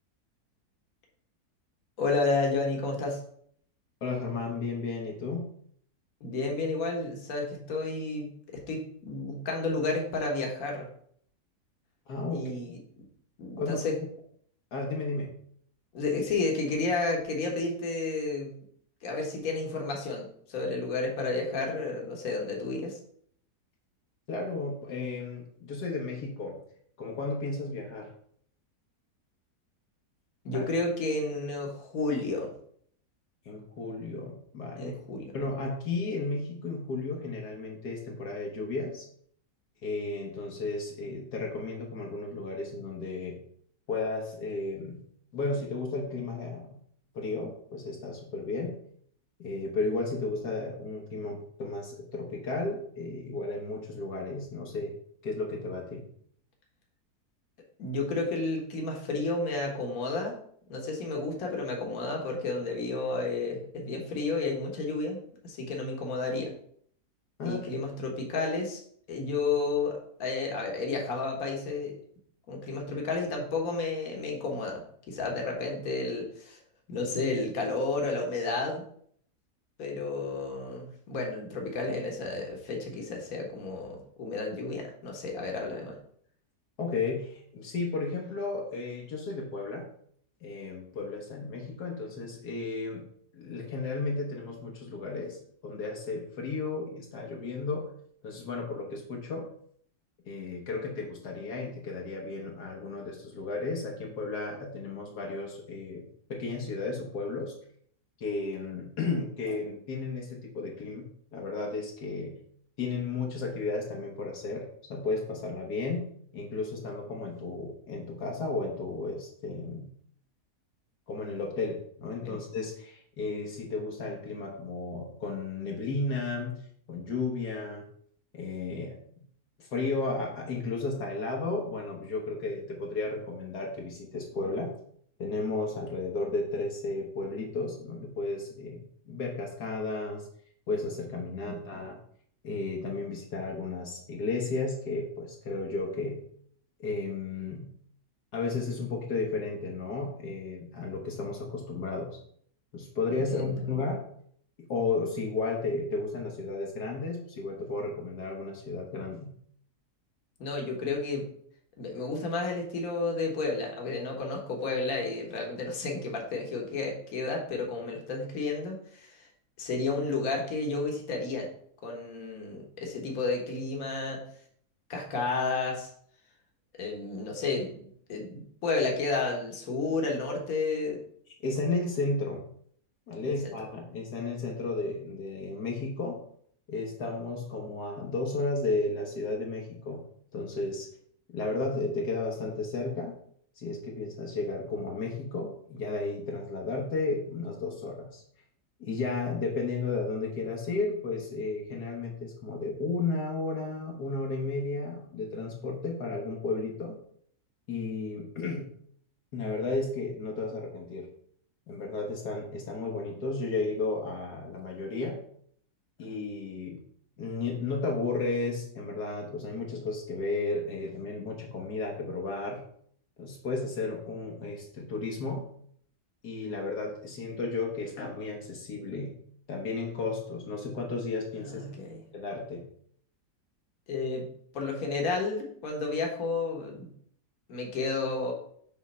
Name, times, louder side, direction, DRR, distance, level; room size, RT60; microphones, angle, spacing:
voice 1, 2.0-3.2 6.2-8.3 8.7-10.9 12.3-12.8 13.4-13.9 15.9-18.5 19.0-23.0 30.4-32.5 34.8-35.3 57.8-60.3 60.7-65.2 65.4-66.5 67.4-68.8 69.1-71.9 72.5-74.8 75.1-76.6 76.9-78.8 79.8-86.0 122.2-122.4 141.4-141.8 153.3-153.6 160.4-161.2 161.8-169.3 169.6-171.5 171.8-174.2 174.9-175.9 176.8-177.7 178.1-181.0 183.2-183.5 231.4-232.0 233.9-234.3 234.5-236.9 237.5-238.3, left 3 dB, 60° left, 0 dB, 1.7 m, -31 dB
voice 2, 4.0-5.5 12.1-12.5 13.6-13.9 14.7-15.3 24.3-26.6 27.0-28.1 30.5-30.7 33.4-35.0 35.3-39.1 39.8-43.4 43.9-45.0 45.3-46.8 47.1-48.7 49.4-54.9 55.2-56.0 67.4-67.8 86.8-89.8 90.4-93.0 93.3-97.9 98.2-99.5 100.3-106.0 106.3-107.5 108.2-111.1 111.3-112.3 112.8-116.1 116.3-119.9 121.1-126.6 126.9-127.8 128.3-129.0 129.6-134.7 135.2-140.3 140.7-142.0 142.4-146.2 146.8-147.7 148.3-152.1 152.7-154.0 154.7-159.3 181.4-182.4 183.1-186.2 186.7-190.0 190.3-190.9 191.3-193.1 193.6-198.2 198.8-207.0 207.7-208.6 209.3-211.1 211.7-215.2 216.0-216.8 217.2-222.6 223.2-225.5 226.2-229.1 229.5-231.6 232.1-232.6, left 3 dB, 80° left, 0 dB, 1.7 m, -33 dB
6.3 x 3.6 x 5.5 m, 0.63 s
omnidirectional pair, 1.7 m